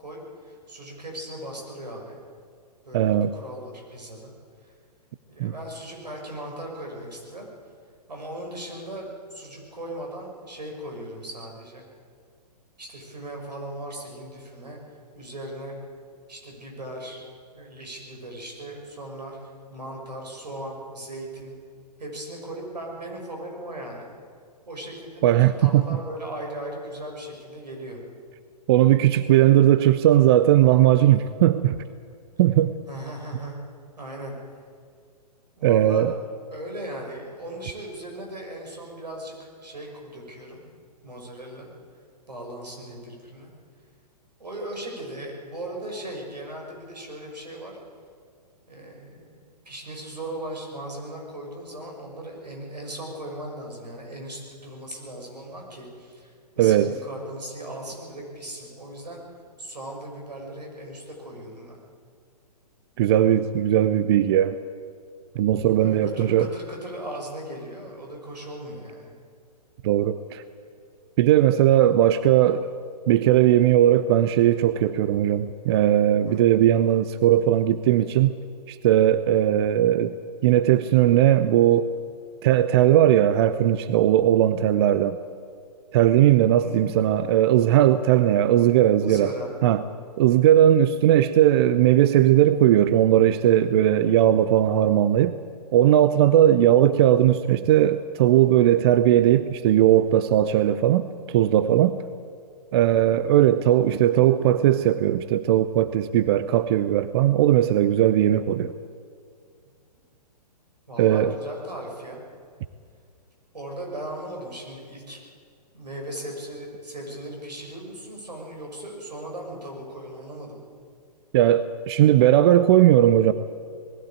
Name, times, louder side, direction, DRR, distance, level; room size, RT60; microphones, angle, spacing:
voice 1, 0.0-2.2 2.8-4.3 4.6-4.7 5.3-7.5 8.1-11.9 12.8-14.8 15.1-15.7 16.3-17.2 17.5-19.4 19.7-21.5 22.0-24.1 24.7-28.0 32.9-33.6 34.0-34.3 35.6-36.2 36.5-40.6 41.0-41.7 42.3-43.5 44.4-47.8 48.7-59.2 59.6-61.8 65.8-69.1 76.2-76.4 86.6-86.9 89.0-89.5 110.9-112.2 113.5-115.2 115.7-120.6, right 1 dB, 80° right, 1 dB, 6.0 m, -38 dB
voice 2, 2.9-3.3 5.4-5.5 25.2-25.8 28.7-31.8 32.4-32.7 35.6-36.1 56.6-56.9 63.0-64.6 65.4-66.5 69.8-70.4 71.2-72.7 73.1-78.3 78.7-80.1 80.4-81.9 82.4-85.2 85.9-89.3 89.6-89.8 90.2-95.3 95.7-102.0 102.7-108.7 111.0-111.3 121.3-123.3, right 12 dB, 40° right, 13 dB, 0.6 m, -18 dB
19.5 x 15.5 x 8.8 m, 2.1 s
figure-of-eight pair, 120°, 21 cm